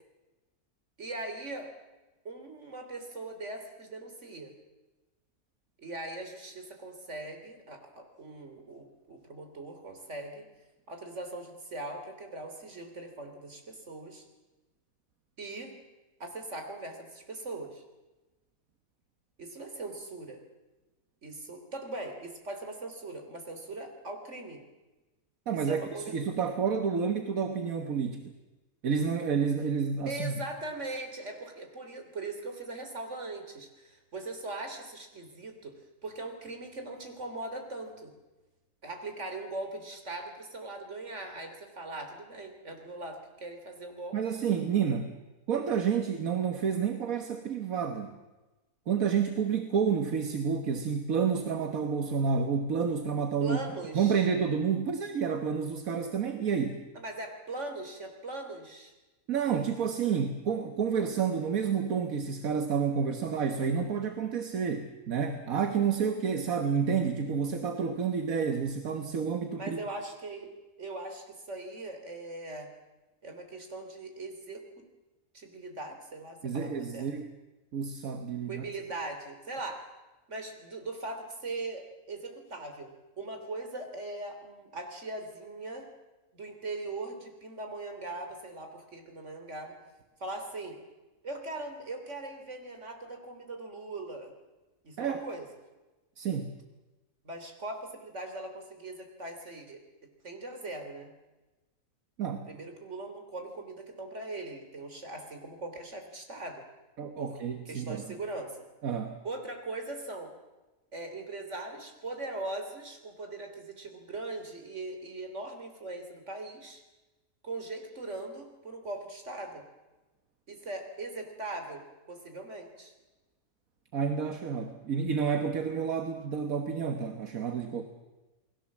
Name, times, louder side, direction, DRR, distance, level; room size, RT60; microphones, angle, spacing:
voice 1, 1.0-1.7 2.3-4.5 5.8-10.5 10.9-14.2 15.4-15.8 16.2-17.8 19.4-20.4 21.2-24.6 25.5-26.1 30.1-35.7 36.0-38.1 38.8-44.2 53.4-54.2 56.9-58.9 69.6-70.5 70.8-72.7 73.2-74.8 75.3-77.1 78.5-79.9 80.3-82.9 83.2-85.9 86.3-89.8 90.2-90.8 91.2-94.3 94.8-95.5 97.2-99.8 100.2-101.1 102.5-106.6 107.2-107.4 107.7-108.5 109.2-110.3 110.9-116.8 117.4-119.6 120.5-122.9, right 2 dB, 55° right, 5 dB, 3.6 m, -40 dB
voice 2, 25.5-28.3 28.8-30.4 44.1-45.2 45.5-48.2 48.9-53.6 53.9-56.8 59.3-70.0 76.4-77.3 77.7-78.6 95.0-95.2 96.2-96.5 102.2-102.5 107.0-108.2 108.8-109.2 123.9-127.8, right 6 dB, 75° right, 7 dB, 1.7 m, -29 dB
28.5 x 20.0 x 7.4 m, 1.1 s
omnidirectional pair, 1.5 m